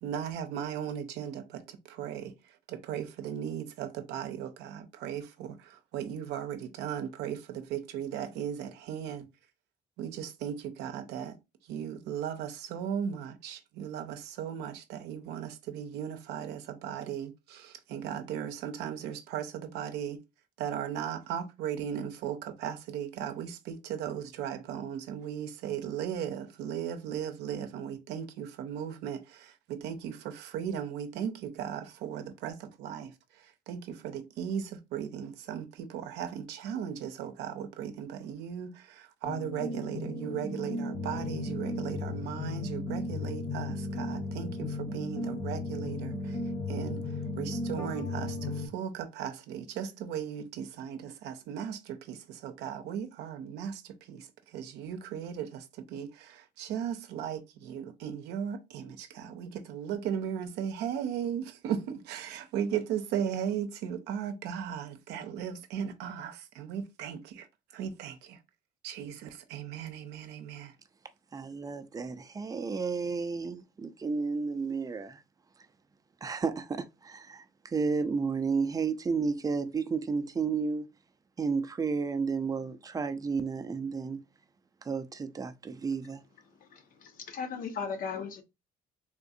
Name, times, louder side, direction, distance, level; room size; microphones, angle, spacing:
voice 1, 0.0-9.3 10.0-11.4 11.6-20.2 20.6-46.4 46.7-68.4 68.8-70.7, right 8 dB, 85° right, 0.6 m, -37 dB
sound 1, 39.2-48.7, left 2 dB, 20° left, 0.8 m, -35 dB
voice 2, 71.3-75.2 76.2-80.9 81.4-84.2 84.8-86.2, right 5 dB, 20° right, 0.4 m, -32 dB
voice 3, 86.7-88.4, left 6 dB, 55° left, 0.7 m, -37 dB
3.6 x 2.4 x 2.6 m
cardioid pair, 110°, 17 cm